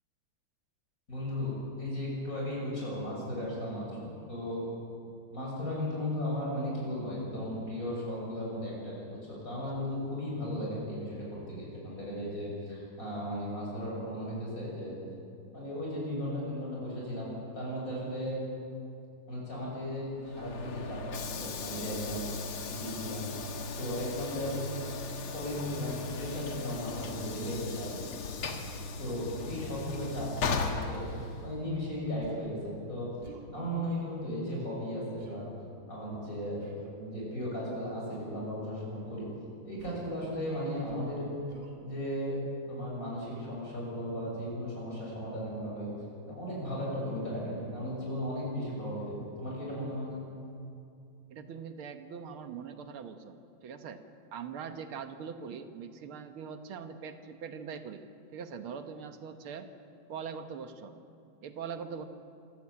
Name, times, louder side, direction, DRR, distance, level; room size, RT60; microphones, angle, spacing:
voice 1, 1.1-4.6 5.3-14.9 15.5-18.4 19.3-22.4 22.7-23.3 23.8-24.5 25.3-28.1 29.0-31.0 31.4-33.1 33.5-35.5 35.9-39.3 39.6-41.3 41.8-42.4 42.7-45.9 46.3-50.2, equal, 35° left, -5 dB, 7.2 m, -36 dB
Train / Sliding door, 20.2-31.6, left 4 dB, 75° left, 2.4 m, -37 dB
Human voice, 31.1-31.3 32.2-32.6 33.2-33.5 35.2-35.4 36.6-36.9 38.1-38.4 39.8-40.2 40.9-41.2 41.5-41.8, right 3 dB, 55° right, 3.4 m, -52 dB
voice 2, 51.3-53.4 53.6-54.0 54.3-58.0 58.3-59.7 60.1-60.9 61.4-62.1, right 6 dB, 75° right, 8 dB, 2.0 m, -42 dB
26.0 x 14.5 x 8.5 m, 2.5 s
omnidirectional pair, 2.4 m